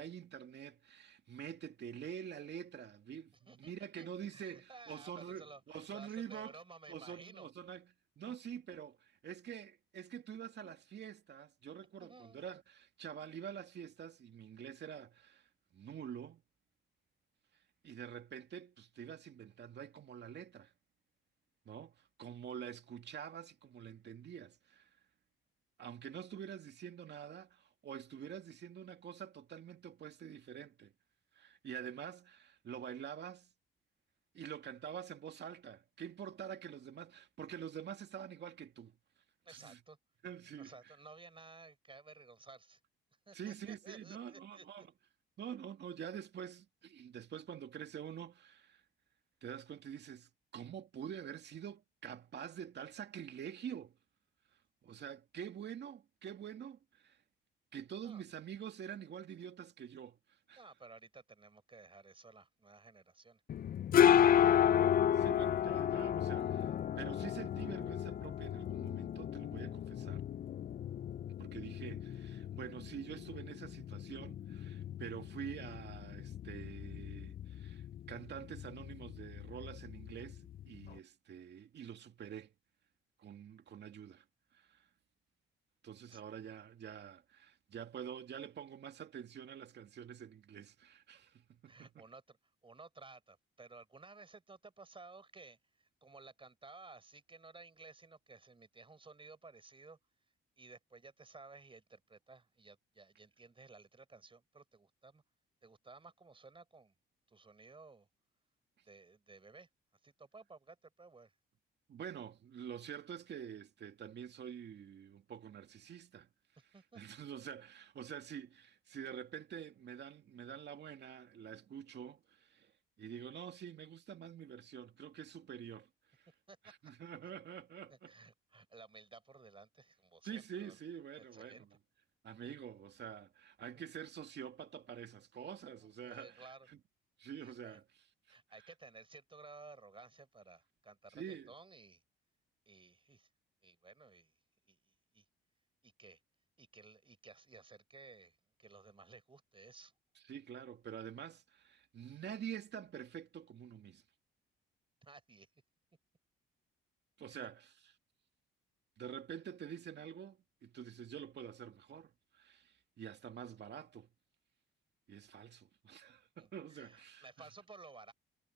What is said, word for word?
hay internet, métete, lee la letra, mira que no dice o son, lo, o son Reebok, o son, o son... No, sí, pero es que, es que tú ibas a las fiestas, yo recuerdo no. cuando era chaval, iba a las fiestas y mi inglés era nulo, y de repente pues te ibas inventando ahí como la letra, ¿no? Como la escuchabas y como la entendías. Aunque no estuvieras diciendo nada, o estuvieras diciendo una cosa totalmente opuesta y diferente. Y además lo bailabas y lo cantabas en voz alta. ¿Qué importara que los demás? Porque los demás estaban igual que tú. Exacto. Sí. Exacto. No había nada que avergonzarse. Sí, sí, sí. No, no, no. No, no, no. Ya después, después cuando crece uno, te das cuenta y dices, ¿cómo pude haber sido capaz de tal sacrilegio? O sea, qué bueno, qué bueno que todos no. mis amigos eran igual de idiotas que yo. No, pero ahorita tenemos que dejar eso a las nuevas generaciones. Sí, bueno, ya, ya, o sea, pero sí sentí vergüenza propia en algún momento, te lo voy a confesar. Porque dije, bueno, sí, yo estuve en esa situación, pero fui a este cantantes anónimos de rolas en inglés y oh. este y lo superé con, con ayuda. Entonces ahora ya, ya, ya puedo, ya le pongo más atención a las canciones en inglés. Uno, uno trata, pero algunas veces no te ha pasado que, como la cantaba así que no era inglés, sino que se emitía un sonido parecido, y después ya te sabes y interpretas y ya, ya, ya entiendes la letra de la canción, pero te gusta más, te gustaba más como suena con tu sonido de, de bebé, así topa para pues. Bueno, lo cierto es que este, también soy un poco narcisista. Entonces, o sea, o sea, si, si de repente me dan, me dan la buena, la escucho y digo, no, sí, me gusta más mi versión, creo que es superior. La humildad por delante. Como sí, siempre, sí, sí, bueno, excelente. Bueno. Amigo, o sea, hay que ser sociópata para esas cosas, o sea. Sí, claro. Sí, o sea. Hay que tener cierto grado de arrogancia para cantar sí. reggaetón y, y, y, y bueno, y, y, y, y que, y que, y que y hacer que, que los demás les guste eso. Sí, claro, pero además, nadie es tan perfecto como uno mismo. Nadie. O sea, de repente te dicen algo y tú dices, yo lo puedo hacer mejor y hasta más barato. Y es falso. O sea, es falso por lo barato.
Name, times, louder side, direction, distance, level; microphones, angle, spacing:
voice 1, 0.0-6.5 6.9-7.9 8.2-15.5 15.7-16.4 17.8-20.7 21.7-24.9 25.8-30.9 31.4-33.5 34.3-39.0 39.5-39.8 40.2-40.7 43.3-44.9 45.4-48.8 49.4-53.9 54.8-57.2 57.7-60.2 60.5-60.6 65.1-70.2 71.4-82.5 83.2-84.2 84.5-84.9 85.8-92.0 111.9-116.3 116.9-122.7 123.0-125.9 126.2-126.3 126.6-128.1 130.2-131.7 132.2-136.8 137.2-137.8 138.3-138.4 141.1-141.5 150.2-154.0 157.2-157.7 159.0-164.1 165.1-167.5, right 9 dB, 60° right, 2.3 m, -47 dB
voice 2, 3.5-7.5 8.2-8.3 12.0-12.4 39.5-40.0 40.6-42.8 43.3-44.9 58.0-58.2 60.6-63.4 64.3-64.4 66.3-66.5 86.1-86.2 91.6-92.4 92.6-100.0 100.6-105.2 105.6-106.9 107.3-108.1 108.8-109.7 110.0-111.4 116.7-117.0 126.5-126.7 127.2-127.3 127.9-130.8 131.2-131.7 135.8-136.7 137.4-137.8 138.3-142.0 142.7-143.3 143.6-144.3 144.7-145.2 145.8-146.2 146.6-149.9 155.0-155.5 157.3-157.5 166.4-168.1, right 3 dB, 25° right, 5.8 m, -56 dB
sound 1, 63.5-81.0, left 9 dB, 45° left, 0.5 m, -33 dB
cardioid pair, 90°, 20 cm